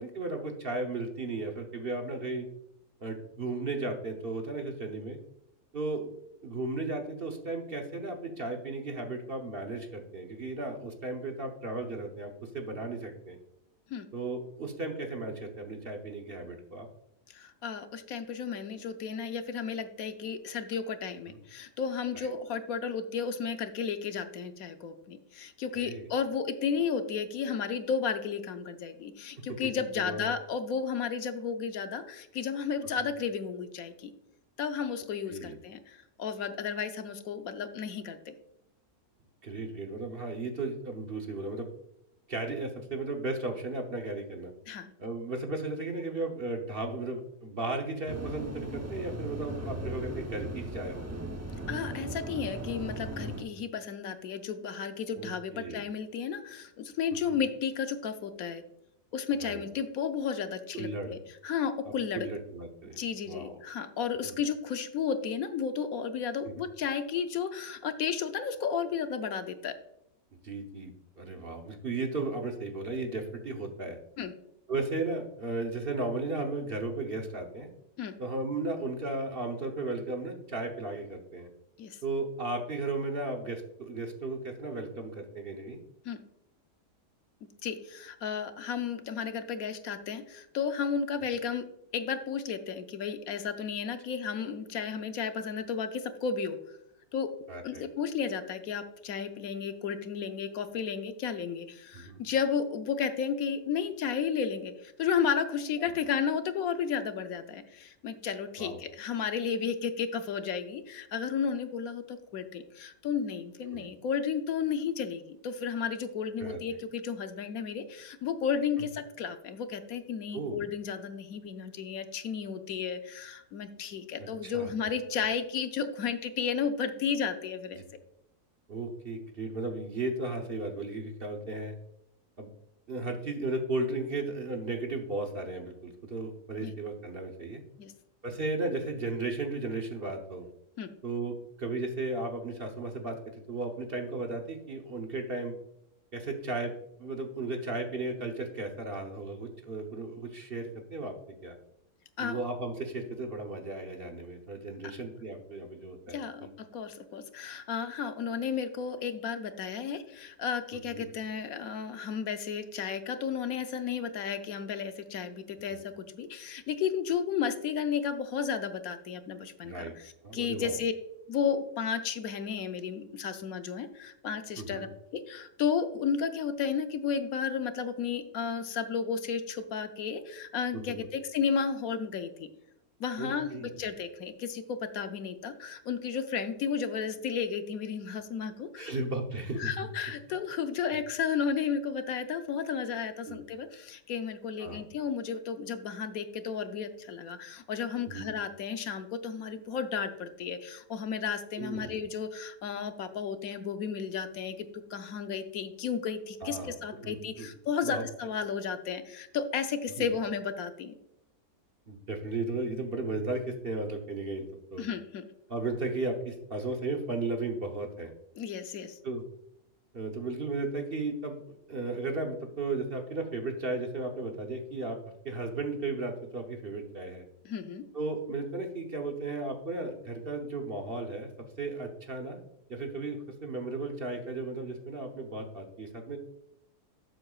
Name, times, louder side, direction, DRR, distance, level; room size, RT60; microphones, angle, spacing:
voice 1, 0.0-2.5 3.0-5.2 5.7-6.1 6.4-13.4 14.1-16.9 21.3-21.4 22.1-22.3 25.7-26.1 30.0-30.3 35.3-35.6 39.4-41.7 42.3-44.5 45.0-51.1 55.2-55.8 57.2-57.4 59.4-59.6 60.7-61.2 62.1-63.6 64.2-64.4 66.4-66.6 70.4-74.0 74.7-77.7 78.2-81.5 82.0-85.8 97.5-97.8 101.9-102.2 105.8-105.9 108.6-108.8 113.7-113.9 116.4-116.6 120.3-120.6 124.2-124.7 128.7-131.7 132.4-132.5 132.9-137.6 138.2-140.5 141.0-145.6 146.1-146.7 147.0-151.2 151.4-151.6 152.2-156.5 160.9-161.0 165.7-165.8 169.6-169.9 170.2-170.8 174.6-174.9 180.7-181.0 183.2-183.7 188.8-189.7 193.3-193.4 194.6-194.8 198.1-198.3 201.6-201.9 206.4-206.7 207.0-207.5 207.8-208.0 210.0-210.1 211.9-214.5 214.7-214.8 215.5-218.1 219.0-219.2 219.9-221.4 221.7-225.0 225.2-227.2 227.9-232.4 232.7-236.2, right 2 dB, 45° right, 3 dB, 1.0 m, -35 dB
voice 2, 17.3-34.1 34.6-38.3 44.7-44.9 51.7-58.6 59.1-61.2 61.4-62.3 63.0-69.8 74.2-74.3 78.0-78.1 81.8-82.0 86.0-86.2 87.6-91.7 91.9-96.6 97.1-97.3 97.6-127.8 136.6-136.7 137.8-137.9 140.8-140.9 152.2-152.4 154.8-154.9 156.1-170.9 171.3-182.5 183.0-188.9 189.5-210.9 214.8-215.2 218.4-219.0 227.4-227.8, left 7 dB, 70° left, 9 dB, 1.1 m, -33 dB
sound 1, 48.1-53.4, right 1 dB, 25° right, 0.3 m, -38 dB
12.0 x 7.6 x 2.4 m, 0.80 s
omnidirectional pair, 1.6 m